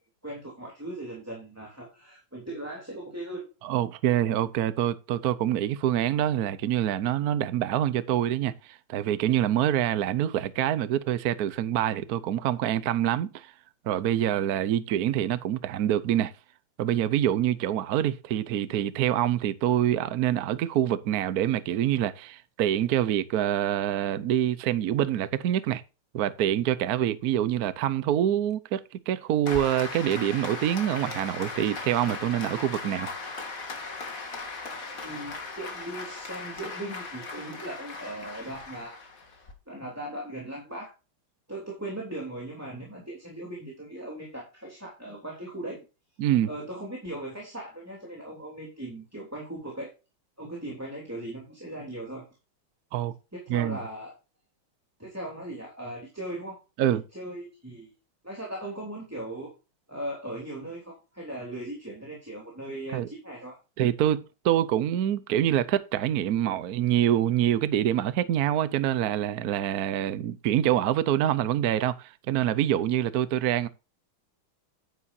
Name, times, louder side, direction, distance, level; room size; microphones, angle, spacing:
voice 1, 0.2-3.5 35.0-39.0 39.7-40.9 41.5-45.9 46.5-49.9 50.4-52.2 53.3-54.1 55.0-56.6 56.9-57.9 58.2-59.5 59.9-63.6, right 1 dB, 5° right, 3.0 m, -38 dB
voice 2, 3.6-13.5 13.9-16.3 16.8-25.8 26.1-28.8 29.1-33.1 46.2-46.5 52.9-53.1 53.5-53.8 56.8-57.0 62.9-63.1 63.8-73.7, right 11 dB, 70° right, 0.9 m, -26 dB
Applause, 29.5-39.5, left 3 dB, 40° left, 2.3 m, -38 dB
9.9 x 9.8 x 2.7 m
omnidirectional pair, 2.4 m